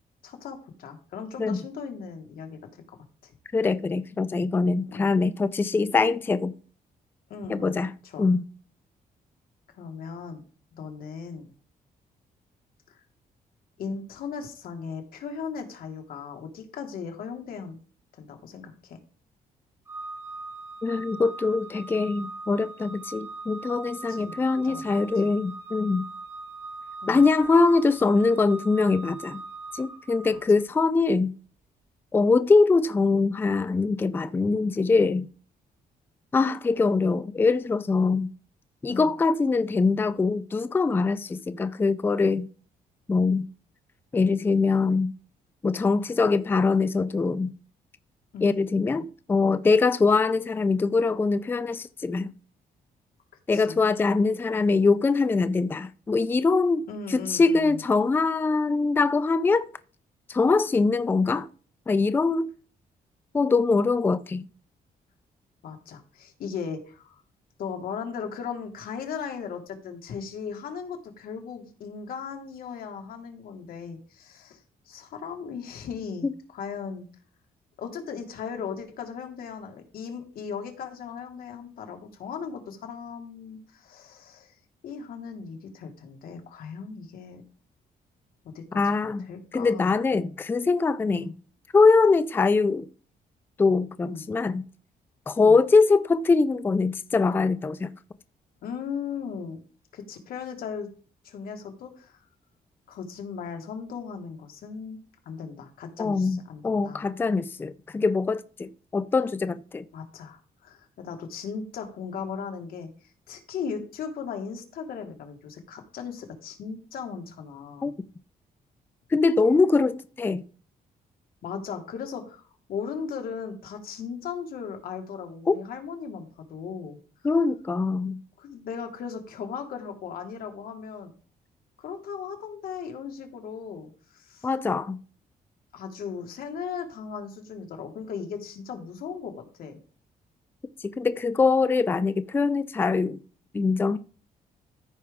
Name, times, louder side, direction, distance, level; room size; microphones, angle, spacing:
voice 1, 0.2-2.6 3.2-3.3 4.9-5.1 7.3-7.8 8.0-8.3 9.8-10.4 10.8-11.5 12.9-13.0 13.8-17.8 18.1-19.0 24.1-24.3 24.6-24.8 27.0-27.2 30.3-30.4 38.9-39.1 48.3-48.5 53.5-53.8 56.9-57.8 65.6-67.2 67.6-77.0 77.8-84.5 84.8-87.4 88.4-90.4 91.1-91.3 94.0-94.2 95.4-95.6 98.6-99.6 99.9-100.9 101.2-102.3 102.9-105.0 105.2-107.0 109.9-112.9 113.3-117.9 121.4-122.4 122.7-127.0 128.4-131.1 131.8-134.5 135.7-139.8, left 6 dB, 75° left, 1.7 m, -37 dB
voice 2, 3.5-6.5 7.5-7.9 8.2-8.4 20.8-26.1 27.1-29.4 29.7-31.3 32.1-35.3 36.3-38.3 38.8-42.5 43.1-43.5 44.1-45.1 45.6-47.5 48.4-52.3 53.5-59.7 60.3-61.5 61.9-62.5 63.3-64.4 76.2-76.3 88.8-89.3 89.5-91.3 91.7-92.9 93.6-94.6 95.3-97.9 106.0-109.8 117.8-117.9 119.1-120.4 125.5-125.6 127.2-128.2 134.4-135.0 140.8-143.2 143.5-144.0, left 4 dB, 15° left, 0.3 m, -23 dB
Organ, 19.9-30.6, right 3 dB, 20° right, 1.3 m, -41 dB
14.0 x 4.8 x 3.5 m
cardioid pair, 145°, 16 cm